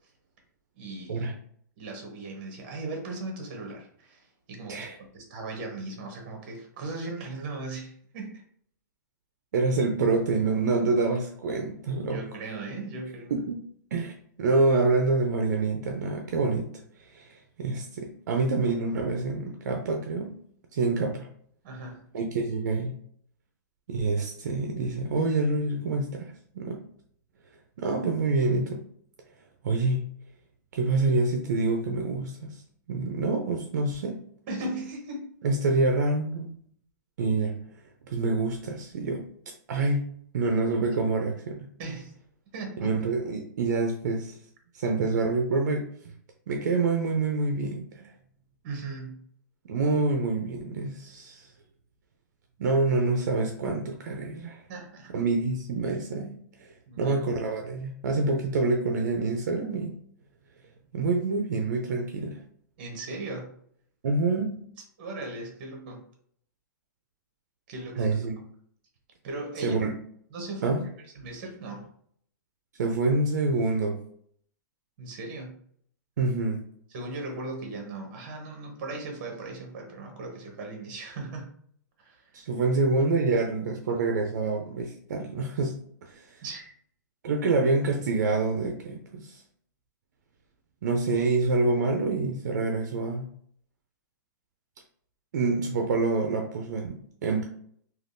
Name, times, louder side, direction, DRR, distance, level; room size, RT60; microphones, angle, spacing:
voice 1, 0.8-1.3 1.8-8.4 12.0-13.4 21.6-22.1 34.5-35.3 41.8-42.2 42.5-42.9 48.6-49.2 54.7-55.1 56.9-57.3 62.8-63.5 65.0-66.1 67.7-68.1 69.2-69.8 70.3-70.9 71.1-71.9 75.0-75.5 76.9-81.5 82.0-82.3 86.4-86.7, right 2 dB, 30° right, 2 dB, 0.8 m, -38 dB
voice 2, 9.5-12.2 13.3-13.6 13.9-20.4 20.7-21.3 22.1-22.9 23.9-26.9 27.8-28.8 29.6-30.0 30.7-32.6 32.9-34.3 35.4-36.5 37.2-37.5 38.1-39.3 39.7-40.1 40.3-41.7 42.8-44.4 44.7-45.9 46.5-48.1 49.7-51.5 52.6-54.6 55.1-56.7 57.0-60.0 60.9-62.4 64.0-64.7 68.0-68.4 69.6-70.0 70.6-70.8 72.8-74.0 76.2-76.6 82.3-86.4 87.2-89.4 90.8-93.3 95.3-97.4, right 3 dB, 60° right, 3 dB, 0.5 m, -27 dB
3.3 x 2.3 x 2.5 m, 0.63 s
hypercardioid pair, 175°, 10 cm